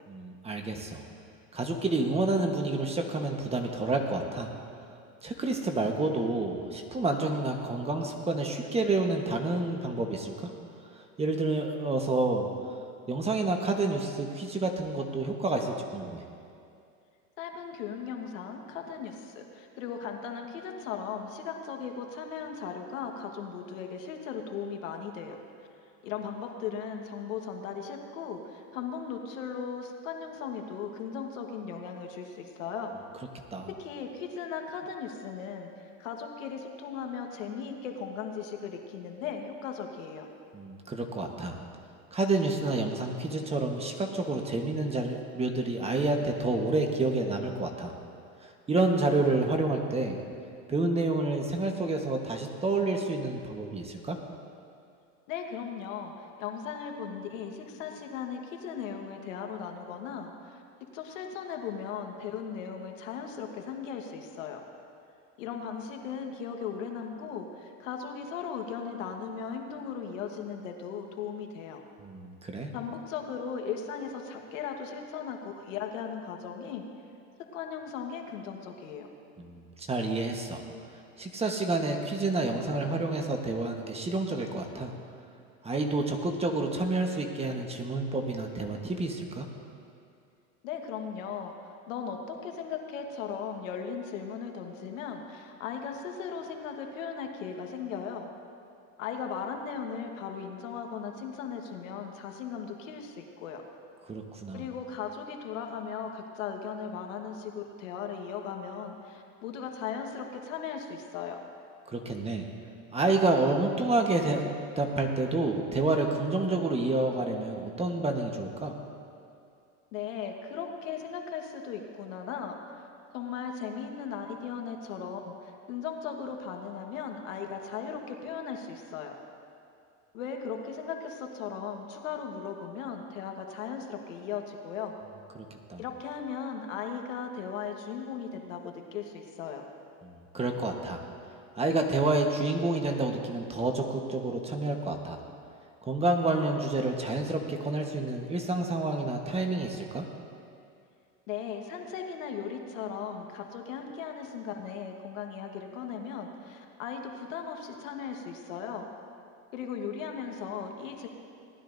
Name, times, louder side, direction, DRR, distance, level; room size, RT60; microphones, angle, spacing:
voice 1, 0.1-1.0 1.5-4.5 5.2-10.5 10.9-12.5 13.1-16.2 33.5-33.7 40.5-41.6 42.1-47.9 48.4-50.2 50.7-54.2 72.0-72.7 79.4-80.6 81.2-84.9 85.6-89.5 104.1-104.6 111.9-112.5 112.9-114.4 114.8-118.7 135.3-135.8 140.0-141.0 141.5-145.2 145.8-150.1, right 2 dB, 15° right, 3 dB, 1.1 m, -29 dB
voice 2, 17.4-25.4 26.0-32.9 33.8-35.7 36.0-40.3 55.3-60.6 60.9-64.6 65.4-71.8 72.7-76.8 77.5-79.1 90.6-98.3 99.0-103.6 104.5-111.4 119.9-122.8 123.1-129.1 130.1-134.9 135.8-139.6 151.3-158.9 159.5-161.1, left 7 dB, 85° left, 3 dB, 1.5 m, -37 dB
19.0 x 12.0 x 2.6 m, 2.4 s
supercardioid pair, 115°, 38 cm